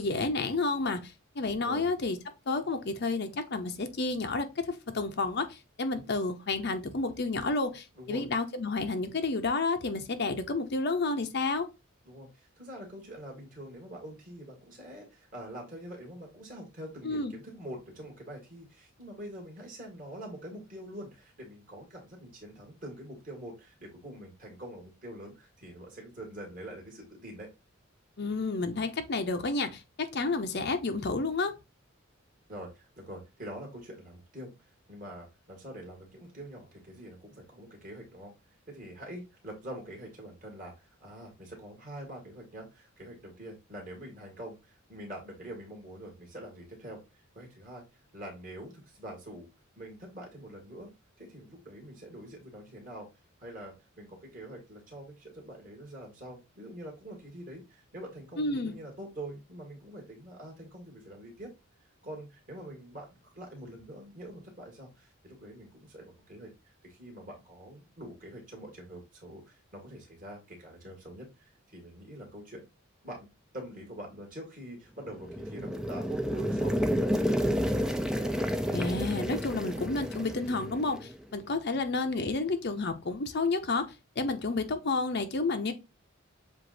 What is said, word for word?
dễ nản hơn mà. Nghe bạn nói á, thì sắp tới có một kỳ thi này chắc là mình sẽ chia nhỏ ra cái th từng phần á, để mình từ hoàn thành từ cái mục tiêu nhỏ luôn, Đúng thì biết rồi, đâu khi mà hoàn thành những cái điều đó đó thì mình sẽ đạt được cái mục tiêu lớn hơn thì sao? đúng rồi. Thực ra là câu chuyện là bình thường nếu mà bạn ôn thi thì bạn cũng sẽ, ờ, làm theo như vậy, đúng không? Bạn cũng sẽ học theo từng điểm Ừm, kiến thức một ở trong một cái bài thi. Nhưng mà bây giờ mình hãy xem nó là một cái mục tiêu luôn, để mình có cảm giác mình chiến thắng từng cái mục tiêu một, để cuối cùng mình thành công ở mục tiêu lớn, thì bạn sẽ dần dần lấy lại được cái sự tự tin đấy. ừm, mình thấy cách này được á nha, chắc chắn là mình sẽ áp dụng thử luôn á. Rồi, được rồi, thì đó là câu chuyện là mục tiêu. Nhưng mà làm sao để làm được những mục tiêu nhỏ thì cái gì nó cũng phải có một cái kế hoạch, đúng không? Thế thì hãy lập ra một kế hoạch cho bản thân là, à, mình sẽ có hai ba kế hoạch nhá. Kế hoạch đầu tiên là nếu mình thành công, mình đạt được cái điều mình mong muốn rồi, mình sẽ làm gì tiếp theo. Kế hoạch thứ hai là nếu thực giả sử mình thất bại thêm một lần nữa, thế thì lúc đấy mình sẽ đối diện với nó như thế nào? Hay là mình có cái kế hoạch là cho cái chuyện thất bại đấy nó ra làm sao? Ví dụ như là cũng là kỳ thi đấy, nếu bạn thành công thì đương Ừm, nhiên là tốt rồi, nhưng mà mình cũng phải tính là, à, thành công thì mình phải làm gì tiếp. Còn nếu mà mình bạn lại một lần nữa, nhỡ mà thất bại sao? Thì lúc đấy mình cũng sẽ có kế hoạch, thì khi mà bạn có đủ kế hoạch cho mọi trường hợp xấu nó có thể xảy ra, kể cả là trường hợp xấu nhất, thì mình nghĩ là câu chuyện bạn tâm lý của bạn và trước khi bắt đầu vào kỳ thi nó cũng đã tốt hơn so với cái kế hoạch trước. à, nói chung là mình cũng nên chuẩn bị tinh thần, đúng hông? Mình có thể là nên nghĩ đến cái trường hợp cũng xấu nhất hả? Để mình chuẩn bị tốt hơn này chứ mà nếu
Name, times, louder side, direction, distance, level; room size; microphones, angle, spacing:
voice 1, 0.0-2.2 2.5-11.7 17.0-17.4 28.2-31.5 58.4-58.8 78.7-85.7, left 3 dB, 50° left, 0.7 m, -30 dB
voice 2, 1.6-1.9 8.0-8.3 12.1-27.5 32.5-34.5 34.9-38.3 38.7-47.0 47.3-47.8 48.1-49.5 49.8-53.1 53.4-61.5 62.0-72.7 73.0-78.0, right 1 dB, 40° right, 2.2 m, -45 dB
Boiling water (shortened version), 75.1-81.2, equal, 5° right, 0.4 m, -30 dB
7.7 x 2.6 x 2.6 m
head